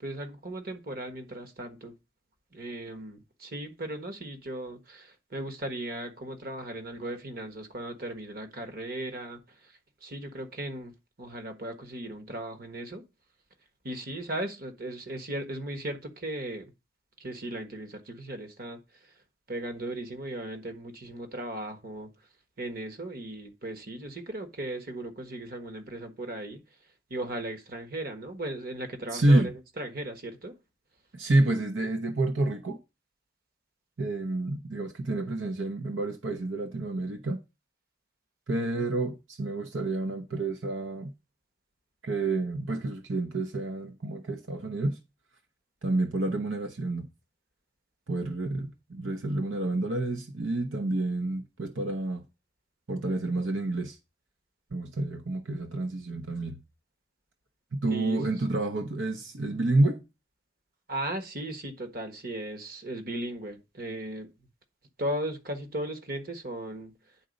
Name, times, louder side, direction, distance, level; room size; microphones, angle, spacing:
voice 1, 0.0-1.9 2.5-10.9 11.2-13.0 13.8-16.7 17.2-19.1 19.5-22.1 22.6-26.6 27.1-30.6 57.9-58.2 60.9-64.3 65.0-66.9, right 1 dB, 50° right, 1.4 m, -37 dB
voice 2, 29.1-29.5 31.1-32.8 34.0-37.4 38.5-41.1 42.0-45.0 45.8-47.1 48.1-52.2 52.9-54.0 54.7-56.6 57.7-60.0, right 2 dB, 75° right, 0.9 m, -29 dB
10.0 x 3.9 x 5.2 m
head